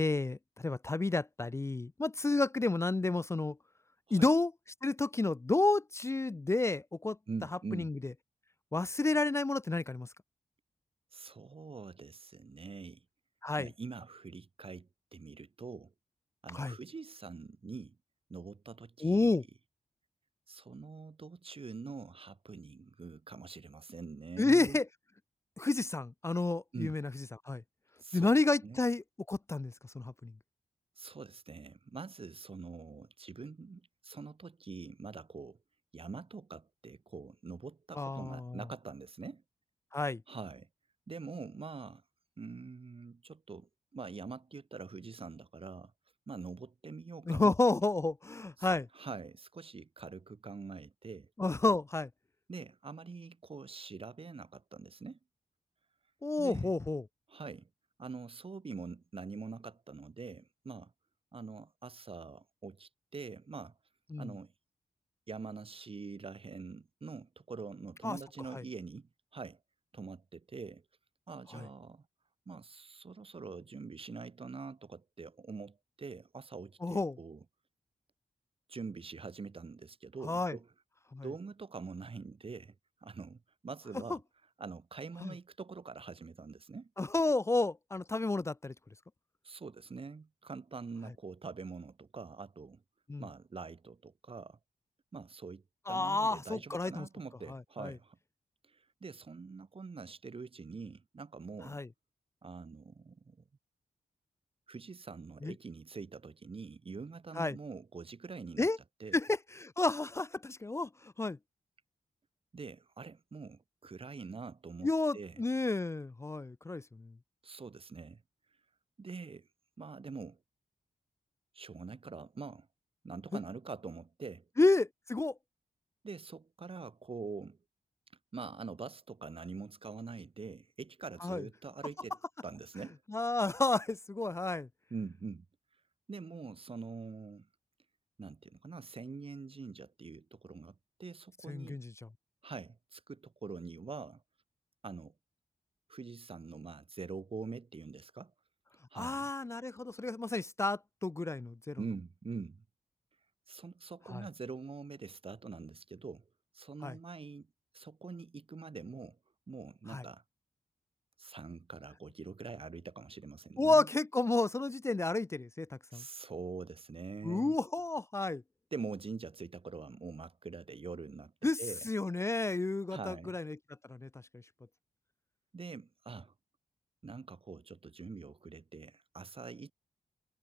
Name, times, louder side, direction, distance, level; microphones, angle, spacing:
voice 1, 0.0-3.6 4.1-4.5 4.8-7.2 7.7-8.0 8.7-10.1 13.4-13.7 16.5-16.8 19.0-19.4 24.4-24.9 25.6-27.1 27.5-27.6 28.1-30.3 38.0-38.6 39.9-40.2 47.3-48.9 51.4-52.1 56.2-57.0 64.1-64.3 68.0-68.2 68.5-68.6 71.5-71.7 76.8-77.2 80.2-80.6 81.1-81.3 84.1-84.2 85.2-85.3 87.0-88.7 93.1-93.3 95.9-97.1 97.5-97.9 101.7-101.9 105.4-105.5 107.4-107.6 108.6-108.8 109.1-111.4 114.8-117.1 123.3-123.4 124.6-125.3 131.2-131.4 133.1-134.7 141.5-141.9 148.9-151.8 154.1-154.2 156.8-157.0 159.9-160.0 163.6-165.7 165.9-166.0 167.2-168.4 171.4-171.6 171.9-173.6 173.9-174.1, left 2 dB, 20° left, 0.4 m, -31 dB
voice 2, 7.3-7.9 11.1-13.0 13.6-15.9 16.4-18.0 18.3-19.3 20.5-24.8 26.7-27.0 28.0-28.3 28.6-28.8 31.0-35.6 35.9-39.4 40.3-40.7 41.1-42.0 42.4-45.9 46.3-47.5 48.6-48.7 48.9-51.3 52.5-55.2 56.4-56.7 57.3-57.7 58.0-60.9 61.3-63.7 64.2-64.5 65.3-69.6 69.9-70.8 71.3-72.1 72.5-77.4 78.7-80.7 81.2-82.7 83.0-84.2 84.6-86.9 89.4-92.8 93.2-94.6 95.1-95.6 95.9-98.2 98.6-101.8 102.4-103.4 104.7-108.7 109.0-109.2 112.5-115.4 117.4-118.2 119.0-119.5 119.8-120.4 121.5-122.7 123.0-124.4 126.0-127.6 128.3-132.2 132.4-133.0 134.9-135.4 136.1-137.5 138.2-140.7 141.0-141.8 142.4-144.2 144.8-145.1 145.9-148.3 148.9-149.3 151.8-152.6 153.5-156.2 156.5-157.5 157.7-159.2 159.5-160.2 161.2-163.9 165.9-167.6 168.7-171.3 171.6-171.9 172.9-173.4 175.5-176.3 177.0-179.7, right 4 dB, 40° right, 2.7 m, -45 dB
wide cardioid pair, 145°, 14 cm